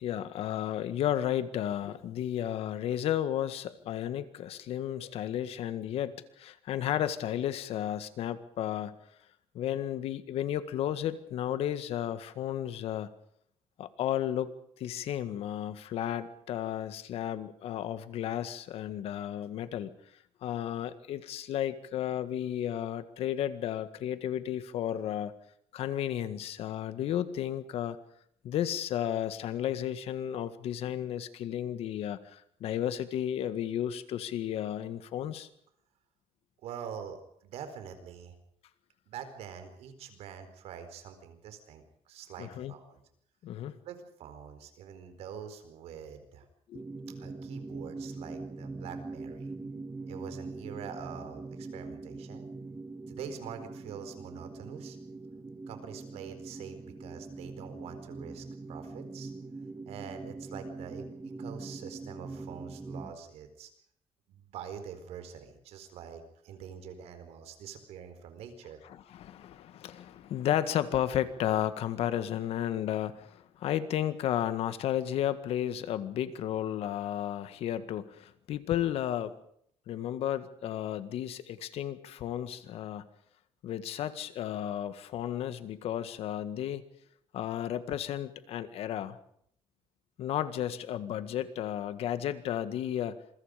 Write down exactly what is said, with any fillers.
Yeah, uh, you're right. Uh, the uh, Razor was ionic, slim, stylish, and yet and had a stylish uh, snap. Uh, when we when you close it nowadays, uh, phones uh, all look the same, uh, flat uh, slab uh, of glass and uh, metal. Uh, it's like uh, we uh, traded uh, creativity for uh, convenience. Uh, do you think? Uh, this uh, standardization of design is killing the uh, diversity uh, we used to see uh, in phones. Well, definitely. Back then, each brand tried something distinct: slide Mm-hmm. phones, Mm-hmm. flip phones, even those with uh, keyboards like the Blackberry. It was an era of experimentation. Today's market feels monotonous. Companies play it safe because they don't want to risk profits. And it's like the e- ecosystem of phones lost its biodiversity, just like endangered animals disappearing from nature. That's a perfect uh, comparison, and uh, I think uh, nostalgia plays a big role uh, here too. People uh, remember uh, these extinct phones uh, with such uh, fondness because uh, they uh, represent an era, not just a budget uh, gadget. Uh, the uh,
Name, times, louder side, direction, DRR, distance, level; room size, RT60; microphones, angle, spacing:
voice 1, 0.0-9.0 9.5-13.1 13.8-14.5 14.8-19.9 20.4-25.4 25.7-28.0 28.4-35.5 42.4-42.7 43.4-43.7 46.7-46.8 68.8-79.4 79.9-83.1 83.6-86.8 87.3-89.2 90.2-93.2, left 11 dB, 75° left, 12 dB, 1.8 m, -33 dB
voice 2, 36.6-38.3 39.1-43.0 43.8-46.5 47.2-49.5 50.1-52.5 53.1-55.0 55.7-59.3 59.9-61.0 61.4-63.7 64.3-68.8, right 7 dB, 85° right, 8 dB, 4.5 m, -45 dB
sound 1, 46.7-63.1, right 3 dB, 15° right, 1.9 m, -42 dB
27.0 x 23.0 x 5.2 m, 0.68 s
cardioid pair, 140°, 10 cm